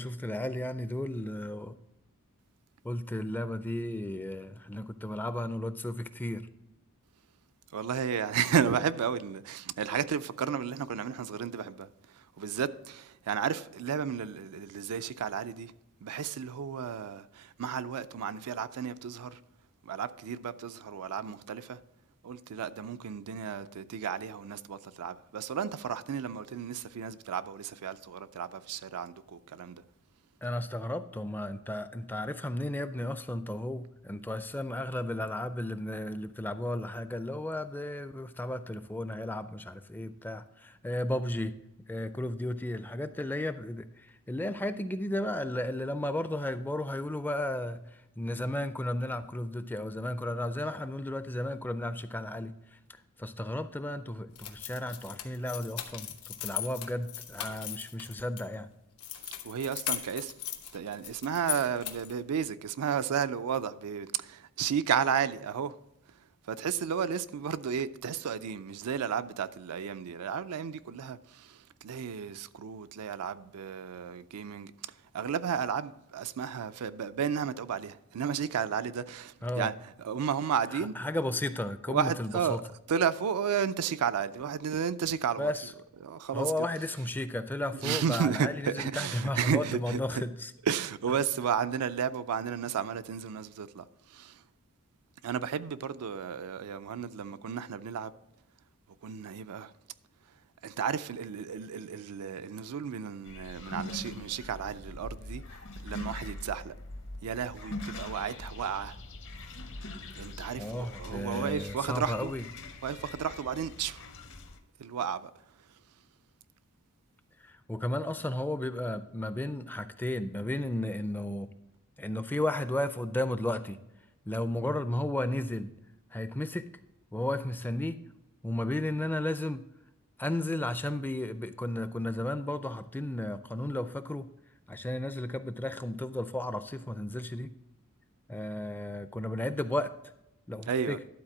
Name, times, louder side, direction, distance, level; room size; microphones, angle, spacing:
voice 1, 0.0-1.8 2.8-6.5 30.4-41.5 41.9-47.8 48.2-58.7 79.4-79.7 80.7-82.6 85.4-85.7 86.3-90.5 110.5-112.4 117.4-121.5 122.0-123.8 124.3-125.7 126.1-126.7 127.1-128.0 128.4-129.6 130.2-134.3 134.7-137.5 138.3-139.9 140.5-141.0, left 1 dB, 10° left, 0.3 m, -34 dB
voice 2, 7.7-11.9 12.1-15.7 16.0-19.4 19.8-21.8 22.2-29.8 59.4-60.3 60.7-65.7 66.5-79.7 80.0-80.9 81.9-82.6 82.9-85.5 86.0-86.5 87.7-90.2 90.7-93.8 94.1-94.4 95.2-98.1 99.0-99.7 100.6-105.4 105.8-106.7 107.2-109.0 110.2-112.3 112.8-114.0 114.8-115.3 140.7-141.0, right 7 dB, 85° right, 0.4 m, -33 dB
sound 1, 54.4-58.4 59.0-62.2, left 11 dB, 90° left, 1.1 m, -38 dB
Old Fashioned Waterpump, 103.3-114.6, left 2 dB, 60° left, 0.9 m, -43 dB
11.5 x 4.1 x 5.9 m
head